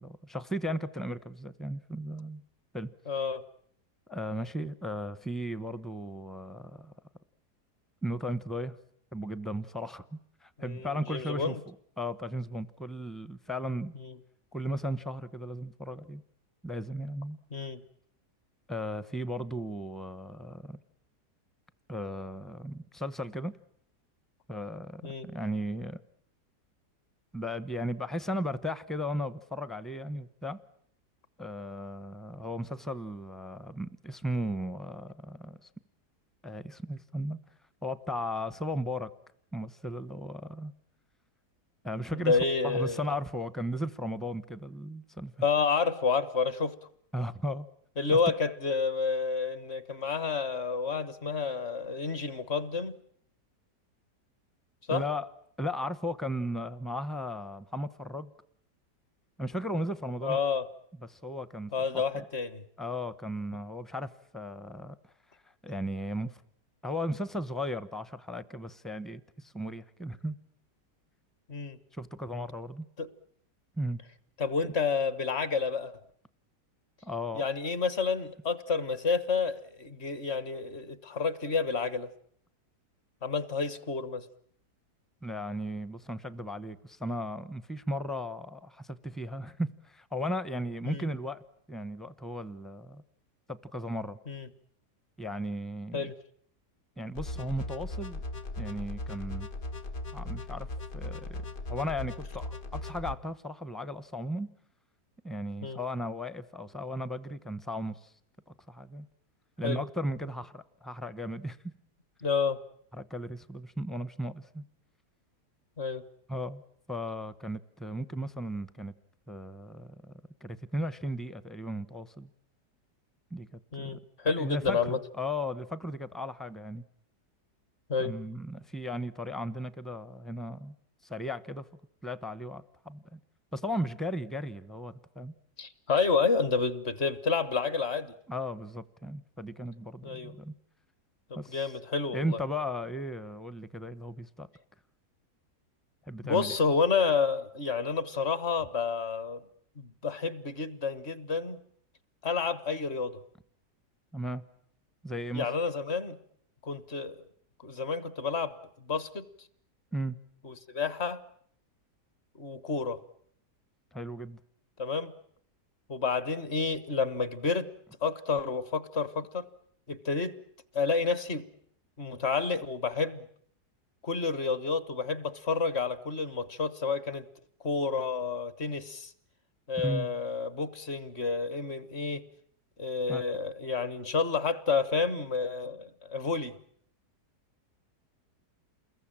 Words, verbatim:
لو شخصيتي يعني كابتن امريكا بالذات يعني في الفيلم. اه. آه ماشي. آه في برضو نو تايم تو داي، بحبه جدا بصراحة. بحب مم، فعلا كل جيمس شوية بوند. بشوفه، اه بتاع جيمس بوند، كل فعلا مم. كل مثلا شهر كده لازم اتفرج عليه، لازم يعني. مم. آه في برضو آه آه مسلسل كده، آه مم. يعني ب- يعني بحس انا برتاح كده وانا بتفرج عليه يعني وبتاع. آه هو مسلسل آه اسمه آه اسمه آه اسمه استنى، هو بتاع صبا مبارك، الممثل اللي هو آه مش فاكر ده اسمه بصراحة، بس انا ايه؟ عارفه هو كان نزل في رمضان كده السنة اللي فاتت. اه، عارفه عارفه، انا شفته. اللي شفت. هو كانت آه، ان كان معاها واحده اسمها انجي المقدم، صح؟ لا لا، عارف هو كان معاها محمد فراج، انا مش فاكر هو نزل في رمضان ولا لأ، اه. بس هو كان في اه، ده واحد الفترة. تاني. اه كان هو مش عارف آه يعني مف... هو مسلسل صغير بتاع عشر حلقات كده، بس يعني تحسه مريح كده. مم. شفته كذا مرة برضه. ط- مم. طب وانت بالعجله بقى، اه يعني ايه مثلا اكتر مسافه ج- يعني اتحركت بيها بالعجله، عملت هاي سكور مثلا؟ يعني بص انا مش هكدب عليك، بس انا مفيش مرة حسبت فيها. هو انا يعني ممكن امم. الوقت، يعني الوقت هو اللي حسبته كذا مرة امم. يعني. حلو. يعني بص هو متواصل يعني، كان ع- مش عارف آه، هو انا يعني كنت اقصى حاجه قعدتها بصراحه بالعجل اصلا عموما، يعني امم. سواء انا واقف او سواء انا بجري كان ساعه ونص، كانت اقصى حاجه، لان حلو. اكتر من كده هحرق هحرق جامد. اه. هحرق كالوريز وده مش وانا مش ناقص يعني. ايوه. اه فكانت ممكن مثلا كانت آه، كانت اتنين وعشرين دقيقه تقريبا متواصل. دي كانت امم. حلو اللي جدا عامه. فاكره، اه اللي فاكره دي كانت اعلى حاجه يعني. ايوه. كان في يعني طريقة عندنا كده هنا سريع كده، فكنت طلعت عليه وقعدت حبة يعني، بس طبعا مش جري جري اللي هو انت فاهم. ايوه ايوه، انت بت- بت- بتلعب بالعجله عادي. اه بالظبط يعني، فدي كانت برضو ايوه. ال- طب جامد، بس حلو انت والله. بقى ايه، قول لي كده ايه الهوبيز بتاعتك، تحب تعمل بص، ايه؟ هو انا يعني انا بصراحه ب... بحب جدا جدا العب اي رياضه. تمام. زي ايه يعني مثلا؟ انا زمان كنت زمان كنت بلعب باسكت امم. وسباحه وكوره. حلو جدا. تمام. وبعدين ايه، لما كبرت اكتر وفاكتر فاكتر ابتديت الاقي نفسي متعلق وبحب كل الرياضيات، وبحب اتفرج على كل الماتشات، سواء كانت كورة، تنس، امم. آه، بوكسينج، ام ام ايه، ايوه. يعني ان شاء الله حتى فاهم، آه، فولي.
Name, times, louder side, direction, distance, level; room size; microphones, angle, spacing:
voice 1, 0.0-2.4 2.7-2.9 4.1-6.9 8.0-8.8 9.1-13.9 14.5-16.2 16.6-17.4 18.7-20.8 21.9-23.5 24.5-26.0 27.3-30.6 31.4-35.6 36.4-37.4 37.8-39.1 39.5-40.7 41.8-42.4 42.6-45.3 47.1-47.7 48.1-48.2 54.9-55.3 55.6-58.3 59.4-60.4 61.1-61.7 62.8-65.0 65.6-66.4 66.8-70.4 71.9-72.8 73.8-74.0 74.6-74.7 77.0-77.4 85.2-91.4 91.7-93.0 93.5-94.2 95.2-96.1 97.0-98.2 98.6-99.5 100.1-100.7 100.9-104.5 105.2-108.1 108.5-109.1 109.6-111.6 112.9-114.6 116.3-116.6 116.9-118.9 119.3-120.1 120.4-122.3 123.3-123.5 123.8-124.0 124.3-126.8 128.0-130.7 131.0-131.7 132.0-133.2 133.5-135.3 138.3-140.5 141.3-141.7 142.1-144.5 146.1-146.5 154.1-154.4 155.0-155.5 159.9-160.2 163.9-164.4 179.8-180.1 183.1-183.2, equal, ahead, 0.7 m, -36 dB
voice 2, 3.1-3.4 10.6-11.6 14.0-14.2 17.5-17.8 25.0-25.3 42.1-43.0 45.4-46.8 48.0-53.0 54.9-55.0 60.2-60.7 61.7-62.6 71.5-71.8 73.0-73.1 74.4-75.9 77.3-82.1 83.2-84.3 90.9-91.1 94.3-94.5 95.9-96.1 105.6-105.8 109.6-109.8 112.2-112.6 115.8-116.0 123.7-125.0 127.9-128.2 135.6-138.1 140.0-140.3 141.5-142.4 146.2-149.4 149.8-151.6 152.2-153.2 155.3-156.2 156.6-157.2 157.6-158.6 158.8-159.2 160.4-161.2 162.3-163.0 164.8-165.1 165.9-167.7 168.0-169.5 169.9-170.4 170.7-171.5 172.0-173.2 174.0-177.2 177.6-179.1 179.7-182.2 182.8-186.6, left 5 dB, 40° left, 1.4 m, -30 dB
sound 1, 97.2-103.1, left 2 dB, 60° left, 2.1 m, -38 dB
29.0 x 22.0 x 8.9 m
omnidirectional pair, 1.8 m